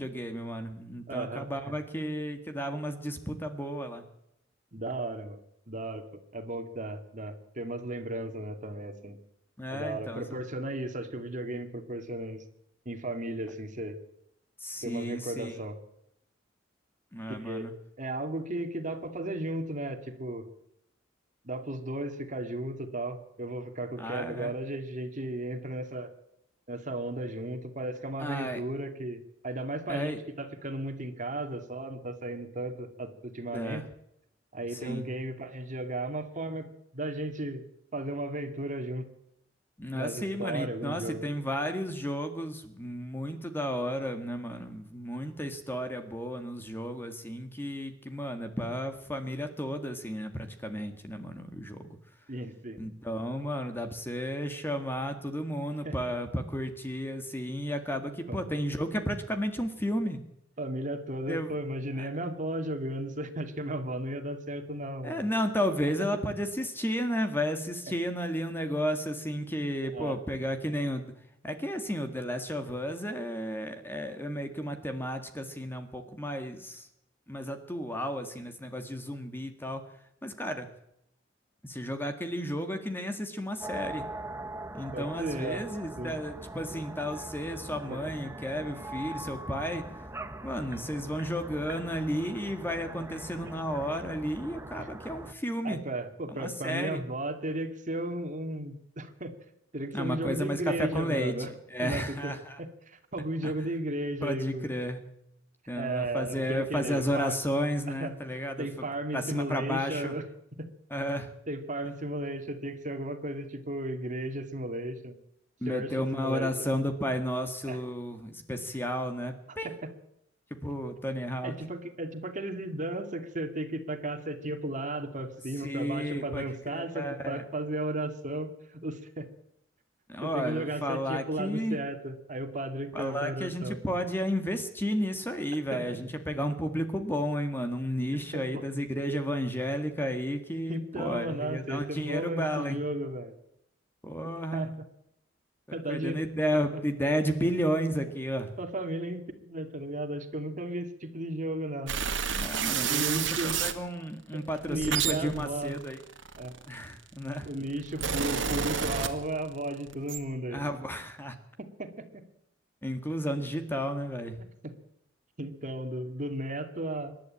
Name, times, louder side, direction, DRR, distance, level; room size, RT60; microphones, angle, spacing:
voice 1, 0.0-4.0 9.6-10.4 14.6-15.6 17.1-17.7 24.0-24.5 28.2-28.6 29.9-30.2 33.5-33.9 34.7-35.0 39.8-52.0 52.8-60.2 61.3-61.6 62.0-62.1 65.0-71.1 71.4-76.9 77.3-79.8 80.2-80.7 81.6-84.1 84.7-89.8 90.4-95.8 96.3-97.0 99.9-102.6 103.4-103.7 104.2-105.0 105.7-108.9 109.1-110.2 110.9-111.3 115.6-119.8 120.6-121.5 125.6-127.4 130.1-131.8 132.9-142.8 144.0-144.7 145.9-148.6 152.3-156.0 156.7-157.5 160.5-161.3 162.8-164.4, equal, 10° left, 7 dB, 1.9 m, -33 dB
voice 2, 1.1-1.5 4.7-5.4 5.7-6.0 6.3-9.2 9.7-12.4 12.9-14.0 14.8-15.8 17.3-17.7 18.0-20.5 21.4-26.1 26.7-33.8 34.5-36.7 36.9-37.6 37.9-39.1 39.9-41.2 52.3-52.8 55.8-55.9 57.9-58.0 58.3-58.4 60.6-65.2 69.9-70.2 84.9-85.6 86.0-86.2 87.8-88.1 94.8-94.9 95.6-99.3 99.7-101.5 101.8-102.3 102.6-104.7 105.7-107.4 108.0-108.1 108.4-110.2 110.6-110.7 111.5-115.2 115.7-116.5 117.7-117.8 121.4-129.3 130.2-133.8 135.7-135.8 138.3-138.6 140.7-143.3 144.5-144.7 145.7-146.1 148.6-151.9 152.9-153.6 154.3-155.7 156.4-156.5 157.4-160.6 161.6-162.2 165.4-167.1, right 1 dB, 40° right, 6 dB, 2.2 m, -35 dB
sound 1, 83.6-95.3, right 1 dB, 15° right, 1.2 m, -42 dB
sound 2, 151.9-153.8 154.5-156.9 157.6-159.6 159.9-160.2, right 7 dB, 70° right, 2.0 m, -30 dB
26.5 x 11.5 x 8.8 m, 0.79 s
head